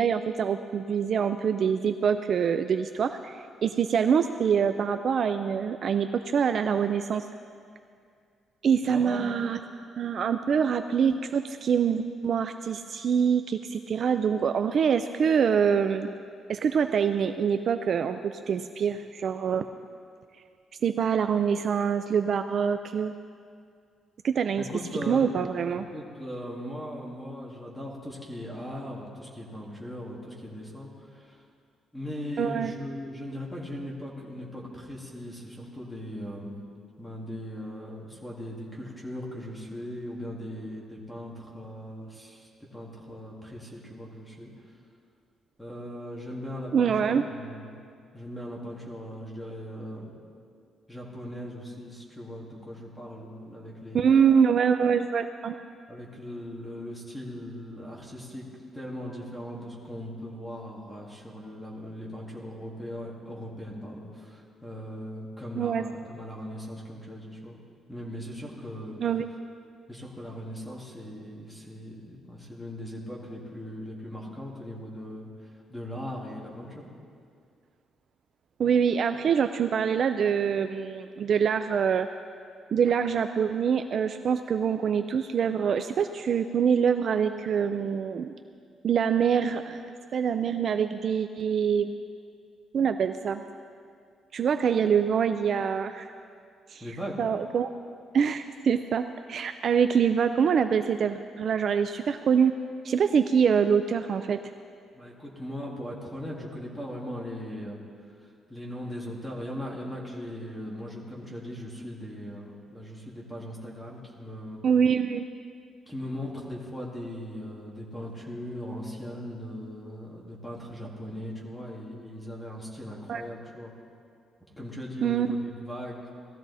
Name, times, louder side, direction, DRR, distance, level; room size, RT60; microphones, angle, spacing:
voice 1, 0.0-7.3 8.6-9.6 10.0-16.1 16.5-19.7 20.8-23.1 24.2-24.7 25.1-25.9 32.4-32.7 46.7-47.2 53.9-55.6 65.6-65.8 69.0-69.2 78.6-82.1 82.7-88.3 88.8-89.8 90.1-92.0 92.7-93.4 94.3-96.1 96.7-96.8 97.2-97.7 98.1-102.5 102.8-104.4 114.6-115.2 123.1-123.2 125.0-125.3, right 7 dB, 45° right, 8 dB, 0.4 m, -25 dB
voice 2, 8.8-9.2 24.6-25.3 25.7-31.4 31.9-36.6 37.0-44.5 45.6-47.8 48.1-50.1 50.9-54.1 55.9-58.4 58.7-67.6 67.9-69.0 69.9-76.9 96.8-97.2 104.9-107.8 108.1-114.6 115.9-123.7 124.6-126.0, equal, ahead, -3 dB, 2.1 m, -39 dB
18.5 x 14.0 x 4.1 m, 2.3 s
cardioid pair, 170°, 0 cm